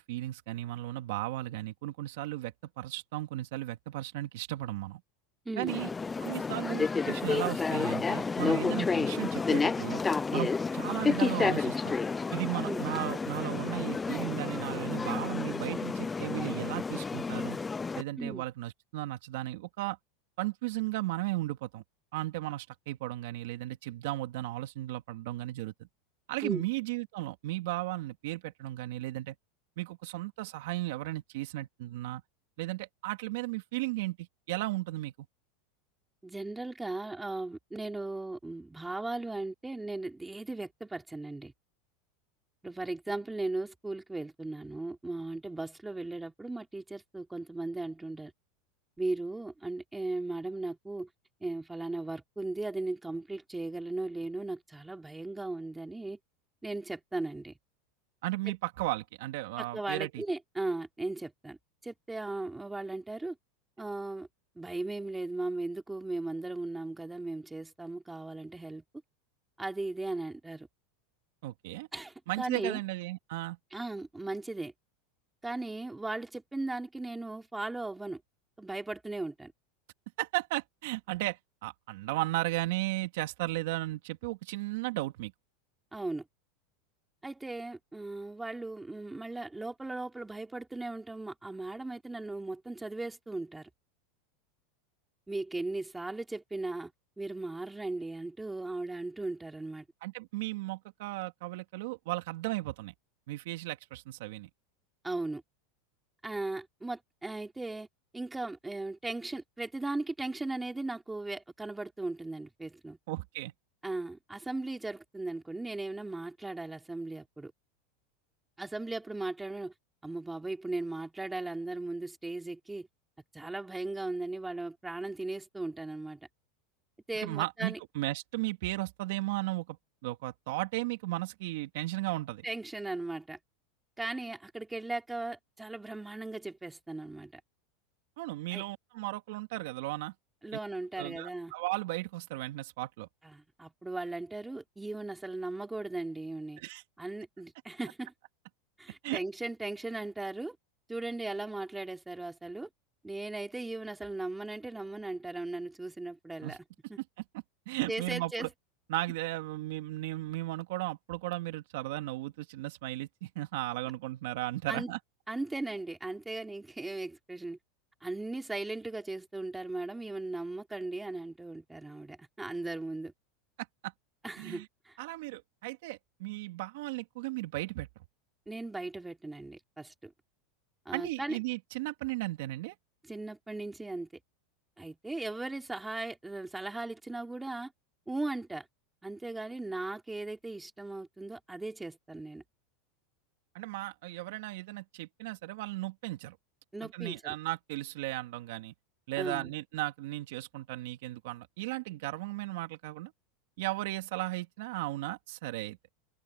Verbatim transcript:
Feelings గాని, మనలో ఉన్న భావాలు గాని కొన్ని కొన్ని సార్లు వ్యక్తపరుచుతాం. కొన్నిసార్లు వ్యక్తపరచడానికి ఇష్టపడం మనం. హ్మ్. కానీ కొన్నిసార్లు This is a ఎలా streetbound అవుతుందంటే F local మనకి train. విషయం The చెప్తే next stop is చాలా చాలా fifty-seventh Street. ఇది మన నా నాలో ఉన్న ఎమోషన్ గాని, నాలోని భావనని బయటకి చెప్తే వీళ్ళు ఎలా తీసుకుంటారు? లేదంటే హ్మ్. వాళ్ళకి నచ్చుతుందా? నచ్చదా? అని ఒక కన్‌ఫ్యూజన్‌గా మనమే ఉండిపోతాం. ఆ, అంటే మనం స్టక్ అయిపోవడం గాని, లేదంటే చెప్దాం వద్దా అని ఆలోచనలో పడడం గాని జరుగుతది. అలాగే హ్మ్. మీ జీవితంలో మీ భావాలను పేరు పెట్టడం గాని, లేదంటే మీకొక సొంత సహాయం ఎవరైనా చేసినట్టున్నా, లేదంటే ఆటిల మీద మీ ఫీలింగ్ ఏంటి? ఎలా ఉంటుంది మీకు? జనరల్‌గా ఆహ్, నేను హ్మ్, భావాలు అంటే నేను ఏది వ్యక్తపరచనండి. ఇప్పుడు ఫర్ ఎగ్జాంపుల్ నేను స్కూల్‌కి వెళ్తున్నాను. ఆహ్, అంటే బస్సులో వెళ్ళేటప్పుడు మా టీచర్స్ కొంతమంది అంటుంటారు. మీరు అంటే ఆహ్, మేడం నాకు ఆహ్, ఫలానా వర్క్ ఉంది. అది నేను కంప్లీట్ చేయగలనో లేనో నాకు చాలా భయంగా ఉందని నేను చెప్తానండి. అంటే మీ పక్క వాళ్ళకి అంటే పక్క ఆహ్, వేరే వాళ్ళకి నే టీచర్. ఆ! నేను చెప్తాను. చెప్తే ఆహ్, వాళ్ళంటారు ఆహ్, "భయమేమి లేదు మామ్ ఎందుకు మేమందరం ఉన్నాం కదా! మేము చేస్తాము కావాలంటే హెల్ప్" అది ఇది అని అంటారు. ఓకే. మంచిదే కానీ కదండీ అది. ఆ! ఆ! మంచిదే. కానీ వాళ్ళు చెప్పిన దానికి నేను ఫాలో అవ్వను. భయపడుతూనే ఉంటాను. అంటే ఆహ్, అండం అన్నారు గాని, చేస్తారో లేదో అని చెప్పి ఒక చిన్న డౌట్ మీకు. అవును. అయితే ఆహ్, వాళ్ళు హ్మ్, మళ్ళా లోపల లోపల భయపడుతూనే ఉంటాం. ఆ మేడమ్ అయితే నన్ను మొత్తం చదివేస్తూ ఉంటారు. "మీకెన్ని సార్లు చెప్పినా మీరు మారరండి" అంటూ ఆవిడ అంటూ ఉంటారనమాట. అంటే మీ మొఖ క కవలికలు వాళ్ళకర్థమైపోతున్నాయి. మీ ఫేషియల్ ఎక్స్‌ప్రెషన్స్ అవిని. అవును. ఆహ్, మొత్ అయితే ఇంకా ఆహ్, టెన్షన్ ప్రతిదానికి టెన్షన్ అనేది నాకు వె కనబడుతూ ఉంటుందండి ఫేస్‌లో. ఓకే. ఆ! అసెంబ్లీ జరుగుతుందనుకోండి, నేనేమైనా మాట్లాడాలి అసెంబ్లీ అప్పుడు. అసెంబ్లీ అప్పుడు మాట్లాడడం, అమ్మ బాబోయ్! ఇప్పుడు నేను మాట్లాడాలి అందరి ముందు స్టేజ్ ఎక్కి, నాకు చాలా భయంగా ఉందని వాళ్ళ ప్రాణం తినేస్తూ ఉంటాననమాట. అయితే ఓకే. మ మొత్తాని మీకు నెక్స్ట్ మీ పేరొస్తదేమో అన్న ఒక ఒక థాటే మీకు మనసుకి టెన్షన్‌గా ఉంటది. టెన్షన్ అనమాట. కానీ అక్కడికెళ్ళాక చాలా బ్రహ్మాండంగా చెప్పేస్తాననమాట. అవును. అయ్ మీలో ఉన్న మరొకళ్ళుంటారు గదా! లోన. లోనుంటారు ఎక్కువగా గదా! వాళ్ళు బయటకొస్తారు వెంటనే స్పాట్‌లో. ఆ! అప్పుడు వాళ్ళంటారు, "ఈమెనసలు నమ్మకూడదండి ఈమెని. అన్ని" టెన్షన్, టెన్షన్ అంటారు. చూడండి ఎలా మాట్లాడేశారో అసలు. నేనైతే ఈమెనసలు నమ్మనంటే నమ్మనంటారు నన్ను చూసినప్పుడల్లా. మీరు చేసేది అప్పుడు చేస్ నాకు దే మేము నేం మేమనుకోవడం అప్పుడు కూడా మీరు సరదాగా నవ్వుతూ చిన్న స్మైల్ ఇచ్చి అలాగనుకుంటున్నారా అంటారా? అన్ అంతేనండి. అంతేగాని ఇంకేం ఎక్స్‌ప్రెషన్. అన్నీ సైలెంట్‌గా చేస్తూ ఉంటారు మేడం. ఈమెను నమ్మకండి అని అంటూ ఉంటారావిడ అందరి ముందు. అలా మీరు అయితే మీ భావాలను ఎక్కువగా మీరు బయట పెట్టరు. నేను బయట పెట్టనండి ఫస్టు. ఆహ్, అంటే కానీ ఇది చిన్నప్పటి నుండి అంతేనండి? చిన్నప్పటి నుంచి అంతే. అయితే ఎవరి సహాయ ఆహ్, సలహాలిచ్చినా గూడా "ఊ" అంటా. అంతేగాని నాకేదైతే ఇష్టమవుతుందో అదే చేస్తాను నేను. అంటే మా ఎవరైనా ఏదైనా చెప్పినా సరే వాళ్ళని నొప్పించరు. అంటే నే నొప్పించను. ఆహ్, నాకు తెలుసులే అనడం గాని, ఆ! లేదా నే నాకు నేను చేసుకుంటాను నీకెందుకు అనడం. ఇలాంటి గర్వమైన మాటలు కాకుండా ఎవరు ఏ సలహా ఇచ్చినా అవునా! సరే అయితే.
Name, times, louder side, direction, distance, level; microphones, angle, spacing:
voice 1, 0.0-5.0 5.6-5.9 6.2-10.0 10.3-11.9 12.3-17.6 18.0-20.0 20.4-21.8 22.1-25.9 26.3-29.4 29.8-32.2 32.6-35.3 58.2-60.2 71.4-71.9 72.3-73.6 80.2-85.3 100.0-102.9 103.3-104.5 113.1-113.5 127.2-129.8 130.0-132.4 138.2-140.1 141.0-143.1 146.6-146.8 149.0-149.2 156.4-156.6 157.7-158.5 158.9-165.0 173.8-173.9 174.4-174.7 175.0-177.9 180.9-182.7 193.5-196.4 196.8-198.7 199.1-203.1 203.6-205.8, right 18 dB, 70° right, 2.5 m, -35 dB
voice 2, 5.5-5.8 12.6-12.8 18.2-18.4 26.4-26.7 36.2-41.5 42.6-48.3 49.0-51.1 51.4-56.2 56.6-57.5 58.5-58.6 59.6-61.6 61.8-63.4 63.8-64.3 64.6-68.8 69.6-70.7 71.9-72.8 73.7-74.7 75.4-78.2 78.6-79.5 85.9-86.2 87.2-93.7 95.3-96.9 97.2-99.9 105.0-105.4 106.2-107.9 108.1-113.0 113.8-117.5 118.6-119.7 120.0-122.9 123.3-126.2 127.1-127.8 132.4-133.4 134.0-137.4 138.5-138.6 140.4-141.5 143.2-146.6 147.0-148.1 148.8-150.6 150.9-152.7 153.0-156.6 156.9-157.0 157.9-158.5 164.7-164.9 165.3-167.6 168.0-173.1 174.2-175.0 178.5-180.1 180.9-181.4 183.0-184.1 184.8-187.7 188.1-188.7 189.0-192.4 196.7-197.3 199.2-199.5, right 2 dB, 10° right, 3.9 m, -37 dB
sound 1, 5.7-18.0, left 4 dB, 15° left, 0.6 m, -30 dB
supercardioid pair, 125°, 0 cm